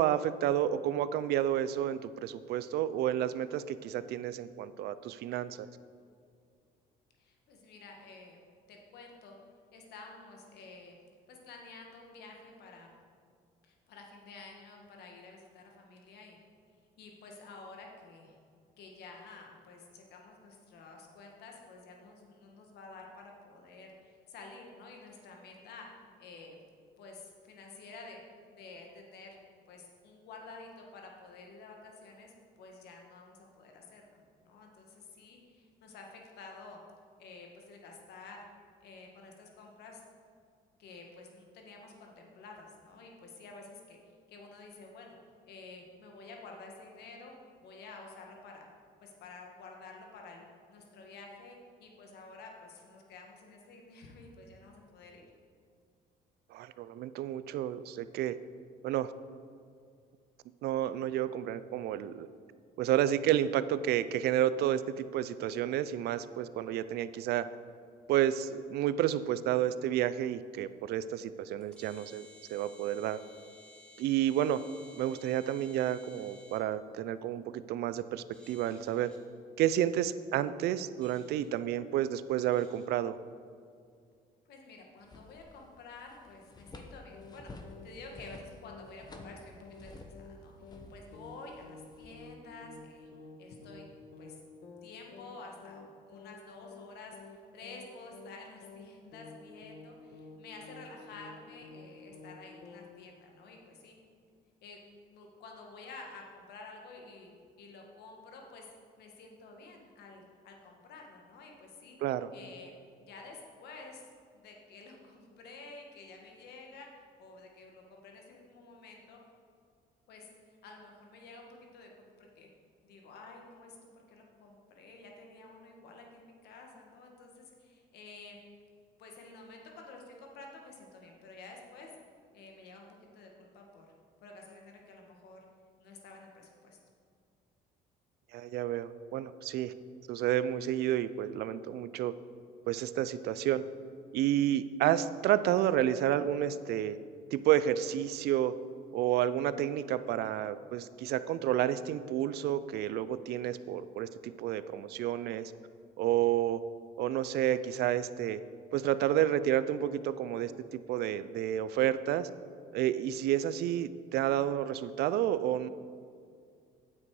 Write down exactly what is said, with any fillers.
ha afectado o cómo ha cambiado eso en tu presupuesto o en las metas que quizá tienes en cuanto a tus finanzas? Pues mira, eh, te cuento, estábamos eh, pues planeando un viaje para, para fin de año, para ir a visitar a familia y, y pues ahora que, que ya pues checamos nuestras cuentas, pues ya nos, no nos va a dar para poder salir, ¿no? Y nuestra meta eh, pues financiera de, de tener pues un guardadito para poder ir de vacaciones, pues ya no vamos a poder hacerlo, ¿no? Entonces sí nos ha afectado eh, pues el gastar eh, con estas compras que pues no teníamos contempladas, ¿no? Y pues sí, a veces que, que uno dice, bueno, eh, me voy a guardar ese dinero, voy a usarlo para, pues para guardarlo para el- nuestro viaje y pues ahora pues nos quedamos sin ese dinero y pues ya no vamos a poder ir. Ay, lo lamento mucho. Sé que, bueno, no, no llego a comprender como el, pues ahora sí que el impacto que, que generó todo este tipo de situaciones y más pues cuando ya tenía quizá pues muy presupuestado este viaje y que por estas situaciones ya no se, se va a poder dar. Y bueno, me gustaría también ya como para tener como un poquito más de perspectiva el saber qué sientes antes, durante y también pues después de haber comprado. Pues mira, cuando voy a comprar, pues me siento bien. Bueno, te digo que a veces cuando voy a comprar estoy un poquito estresada, ¿no? Pues voy a las tiendas, eh, estoy pues tiempo, hasta unas dos horas, tres, puedo estar en las tiendas viendo. Me hace relajarme eh, estar ahí en la tienda, ¿no? Y pues sí, eh, bu- cuando voy a, a comprar algo y, y lo compro, pues me siento bien al, al comprarlo, ¿no? Y pues sí, Claro. eh, ya después de que lo compré y que ya me llega, o de que lo compré en ese mismo momento, pues a lo mejor me llega un poquito de culpa porque digo, ay, no, esto porque lo compré, ya tenía uno igual aquí en mi casa, ¿no? Entonces, eh, pues en el momento cuando lo estoy comprando me siento bien, pero ya después eh, me llega un poquito de culpa por, por gastar dinero que a lo mejor no estaba en el presupuesto. Ya, ya veo. Bueno, sí, sucede muy seguido y pues lamento mucho pues esta situación. ¿Y has tratado de realizar algún este tipo de ejercicio o alguna técnica para pues quizá controlar este impulso que luego tienes por, por este tipo de promociones? O, o no sé, quizá este, pues tratar de retirarte un poquito como de este tipo de, de ofertas. Eh, y si es así, ¿te ha dado resultado o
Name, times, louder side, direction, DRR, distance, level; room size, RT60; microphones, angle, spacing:
voice 1, 0.0-5.7 56.5-58.4 58.8-59.1 60.6-62.3 62.8-67.4 68.1-73.2 74.0-74.6 75.0-79.1 79.6-83.2 112.0-112.3 138.3-139.7 140.1-142.1 142.7-143.6 144.1-147.0 147.3-148.5 148.9-155.5 156.0-156.6 157.0-158.4 158.7-162.3 162.7-165.7, right 11 dB, 70° right, 14 dB, 0.4 m, -30 dB
voice 2, 7.2-8.4 8.7-9.3 9.7-10.9 11.3-12.9 13.6-16.4 17.0-18.3 18.8-25.9 26.2-26.6 27.0-28.2 28.5-29.4 29.7-34.1 34.4-36.8 37.2-38.4 38.8-40.0 40.8-45.2 45.5-47.3 47.6-48.7 49.0-50.4 50.7-55.2 84.5-93.1 93.4-93.8 94.2-94.4 94.8-104.0 104.6-104.8 105.1-107.3 107.6-108.6 109.0-112.0 112.3-112.7 113.0-114.0 114.3-119.2 120.1-121.9 122.2-122.5 122.8-128.4 129.0-131.9 132.3-133.9 134.2-135.4 135.8-136.8, left 3 dB, 75° left, 1 dB, 1.6 m, -51 dB
sound 1, 71.6-76.6 78.3-79.2 81.0-81.5 82.5-82.9, left 1 dB, 5° left, 1.6 m, -57 dB
sound 2, 85.0-85.8 86.1-90.3 90.7-92.3, left 2 dB, 25° left, 1.0 m, -51 dB
sound 3, 87.1-87.4 87.6-87.9 88.1-88.4 88.6-88.9 89.1-89.4 89.6-89.9 90.1-90.4 90.6-90.9 91.1-91.4 91.6-91.9 92.1-92.4 92.6-92.9 93.1-93.4 93.6-93.9 94.1-94.4 94.6-94.9 95.1-95.4 95.6-95.9 96.1-96.4 96.6-96.9 97.1-97.4 97.6-97.9 98.1-98.4 98.6-98.9 99.1-99.4 99.6-99.9 100.1-100.4 100.6-100.9 101.1-101.4 101.6-101.9 102.1-102.4 102.6-102.9, left 4 dB, 55° left, 1.3 m, -50 dB
9.5 x 7.6 x 4.8 m, 2.2 s
cardioid pair, 110°, 17 cm